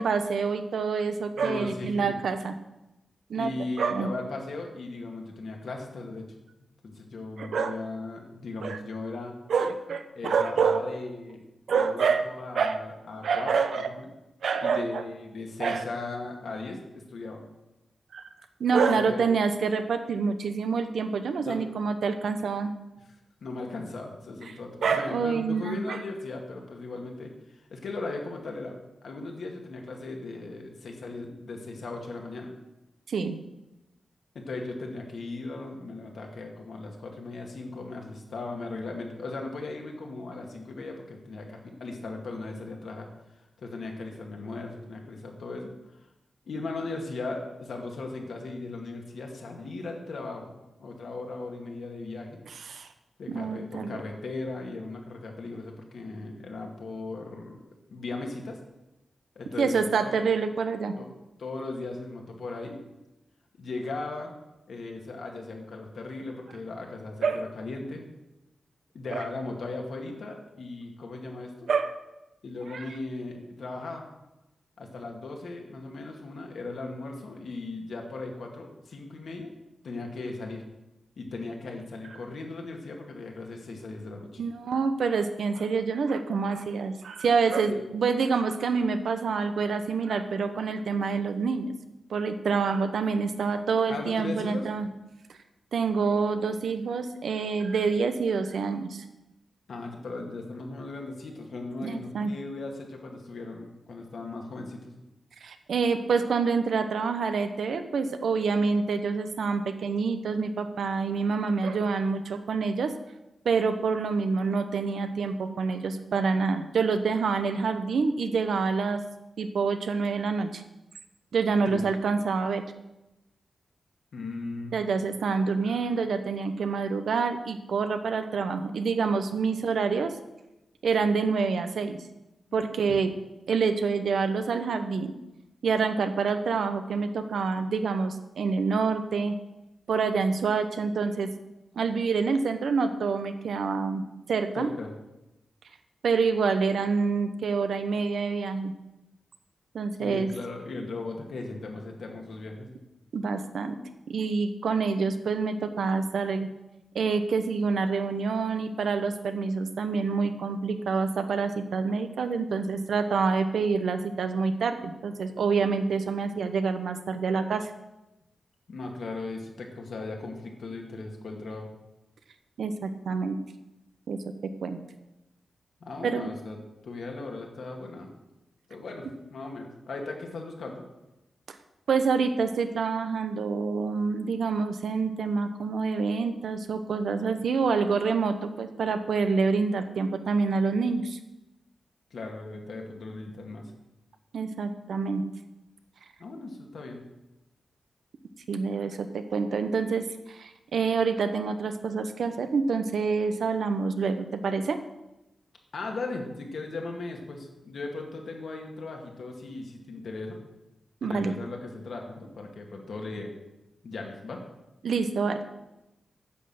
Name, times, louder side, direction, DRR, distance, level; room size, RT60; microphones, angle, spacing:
voice 1, 0.0-2.5 3.3-3.5 3.8-4.1 7.4-7.8 8.6-8.8 9.5-10.8 11.7-12.2 12.5-12.8 13.2-13.9 14.4-15.0 15.6-15.8 18.1-18.2 18.6-22.7 24.8-26.0 33.1-33.4 52.5-52.9 53.3-54.0 59.6-60.9 67.2-67.4 69.1-69.2 71.7-71.9 72.7-72.8 84.4-91.7 92.1-94.9 95.7-99.0 101.8-102.3 105.4-112.9 113.4-119.0 119.4-120.6 121.3-122.6 124.7-130.1 130.8-132.0 132.5-133.1 133.5-135.1 135.6-139.4 139.9-141.3 141.8-144.0 144.3-144.7 146.0-148.7 149.7-150.3 153.1-153.8 154.1-156.5 156.9-167.7 172.6-173.4 174.1-174.2 174.6-174.8 176.0-176.3 181.9-191.2 194.3-195.2 198.5-204.8 211.0-211.3 214.8-215.4, right 5 dB, 85° right, 9 dB, 0.9 m, -27 dB
voice 2, 1.4-2.2 3.3-6.3 6.8-9.3 10.2-11.4 11.7-14.1 14.6-17.4 19.1-19.3 21.5-21.6 23.4-28.7 29.0-32.5 34.3-43.1 43.6-45.7 46.5-50.5 50.8-52.4 53.2-57.6 57.9-58.6 59.4-60.2 61.0-61.1 61.4-62.8 63.6-64.4 64.7-68.0 68.9-71.7 72.4-74.1 74.8-79.5 79.8-80.6 81.2-84.4 87.7-87.8 93.9-94.7 99.7-104.8 121.7-121.8 124.1-124.8 144.6-144.9 150.0-152.7 168.7-171.7 175.8-176.6 176.8-178.1 178.7-179.0 179.3-180.8 192.1-193.7 196.2-197.1 205.7-210.4 211.0-213.3 213.8-214.4, left 3 dB, 75° left, 1 dB, 2.1 m, -37 dB
9.8 x 6.5 x 7.8 m, 0.97 s
wide cardioid pair, 110°, 0 cm